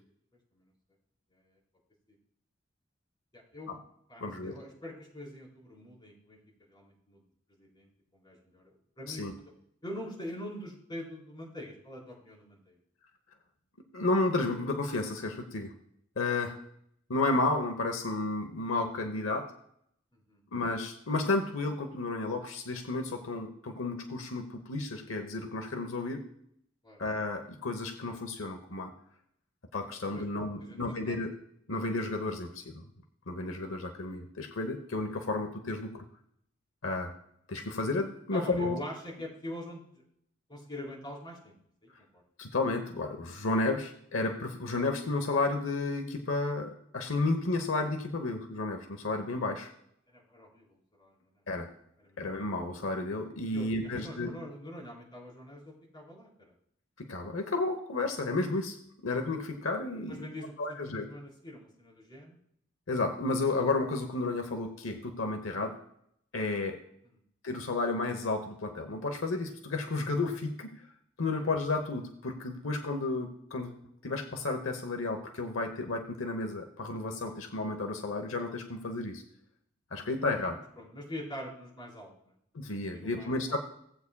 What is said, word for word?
Pois, também não sei. Yeah, yeah, pode ter sido. Yeah, eu, pá, não Vamos sei, eu ver. espero que as coisas em outubro mudem e que o Benfica realmente mude de presidente e para um gajo melhor. Para mim, Sim. eu não gostei, eu não gostei do, do Manteigas. Qual é a tua opinião do Manteigas? Não me transmite muita confiança, se queres que eu te diga. Ah, não é mau, não parece um mau candidato, Uhum. mas, mas tanto ele quanto o Noronha Lopes, neste momento, só estão, estão com discursos muito populistas, que é dizer o que nós queremos ouvir, Claro. ah, e coisas que não funcionam, como a, a tal questão de Pois, não, por não, exemplo, vender, não vender jogadores, é impossível. Não vender jogadores da academia. Tens que vender, que é a única forma de tu teres lucro. Ah, tens que o fazer de uma não, eu forma acho é que é possível eles não conseguir aguentá-los mais tempo. Isso aí concordo. totalmente. Claro. O João Neves, era, perfe- o João Neves tinha um salário de equipa. Acho que nem tinha salário de equipa B, o João Neves, tinha um salário bem baixo. Era, era horrível o salário do João Neves. Era. Era Era mesmo. bem mau o salário dele. E E ele, em vez de. Noronha Noronha aumentava o João Neves, ele ficava lá, cara. Ficava. Acabou a conversa, é mesmo isso. Era tinha que ficar Depois e vendia-se o por salário cento por jeito. semana a seguir, uma cena do género. Exato. Mas eu- agora uma coisa que o Noronha falou que é totalmente errado é Hum. ter o salário mais alto do plantel. Não podes fazer isso, porque tu queres que o jogador fique, tu não lhe podes dar tudo. Porque depois, quando, quando tiveres que passar o teto salarial, porque ele vai, ter, vai te meter na mesa para a renovação, tens como aumentar o salário, já não tens como fazer isso. Acho que aí está Mas errado. pronto, mas devia estar nos mais altos, não é? Devia, devia pelo menos Igual. estar.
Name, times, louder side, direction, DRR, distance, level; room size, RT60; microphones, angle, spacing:
voice 1, 3.3-3.7 4.1-6.4 6.7-7.2 7.6-9.3 9.8-12.8 20.1-20.4 26.8-27.0 29.9-30.2 30.6-30.8 31.1-31.2 36.9-37.0 38.3-40.0 40.5-42.2 50.1-51.1 52.0-52.2 53.5-56.5 60.1-62.4 80.0-80.3 80.8-82.3 82.8-83.6, left 1 dB, 20° left, -3 dB, 4.0 m, -44 dB
voice 2, 4.2-4.6 9.1-9.3 13.9-15.7 16.2-16.6 17.1-19.5 20.5-26.2 27.0-28.9 29.7-31.3 31.7-32.7 33.3-36.0 36.8-37.1 37.5-38.8 42.4-49.7 51.5-51.7 52.2-54.3 57.0-58.8 59.0-60.3 60.6-61.0 62.9-65.7 66.3-66.8 67.4-70.7 71.2-79.2 79.9-80.6 82.5-83.6, left 3 dB, 80° left, 6 dB, 1.0 m, -32 dB
17.0 x 8.4 x 2.3 m, 0.70 s
head